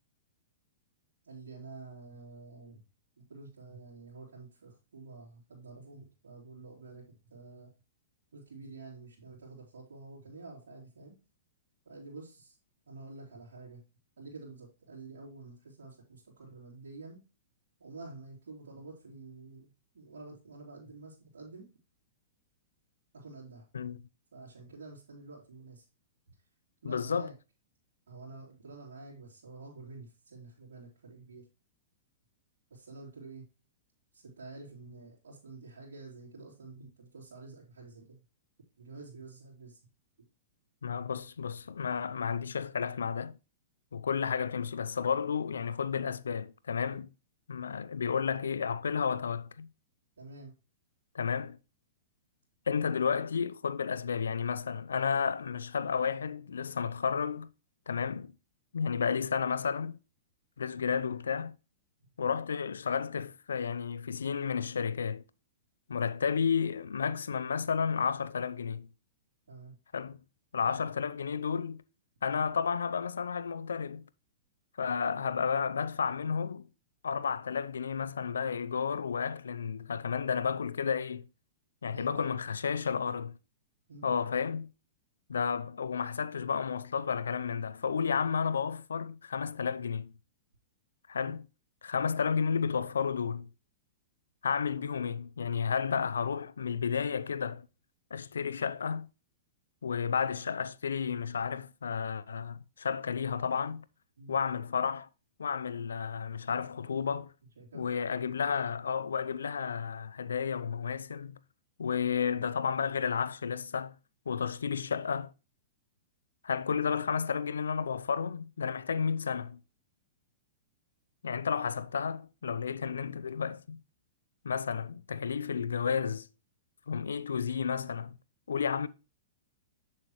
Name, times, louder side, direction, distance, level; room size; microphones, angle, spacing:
voice 1, 1.2-2.8 3.2-7.7 8.3-11.1 11.9-12.6 12.9-13.8 14.2-17.2 17.8-21.7 23.1-23.7 24.3-25.8 26.3-26.4 26.8-27.3 28.1-31.5 32.7-33.5 34.1-38.2 38.8-39.8 45.5-45.6 50.2-50.5 69.5-69.8 75.1-75.2 81.9-82.4 83.9-84.1 91.1-91.3 104.2-104.4 107.6-107.8, right 3 dB, 85° right, 3.3 m, -49 dB
voice 2, 26.8-27.3 40.8-43.4 43.9-47.1 47.5-49.7 51.1-51.6 52.7-57.5 57.9-58.3 58.7-60.0 60.6-61.6 62.2-65.2 65.9-68.9 69.9-70.2 70.5-71.8 72.2-74.0 74.8-76.7 77.0-81.3 81.8-83.4 84.0-84.7 85.3-90.1 91.1-91.5 91.8-93.5 94.4-97.7 98.1-99.1 99.8-103.8 104.3-105.1 105.4-107.3 107.7-111.4 111.8-114.0 114.3-115.3 116.4-119.6 121.2-123.8 124.4-126.3 126.9-128.2 128.5-128.9, left 6 dB, 85° left, 0.5 m, -32 dB
7.9 x 7.2 x 3.1 m
hypercardioid pair, 120°, 0 cm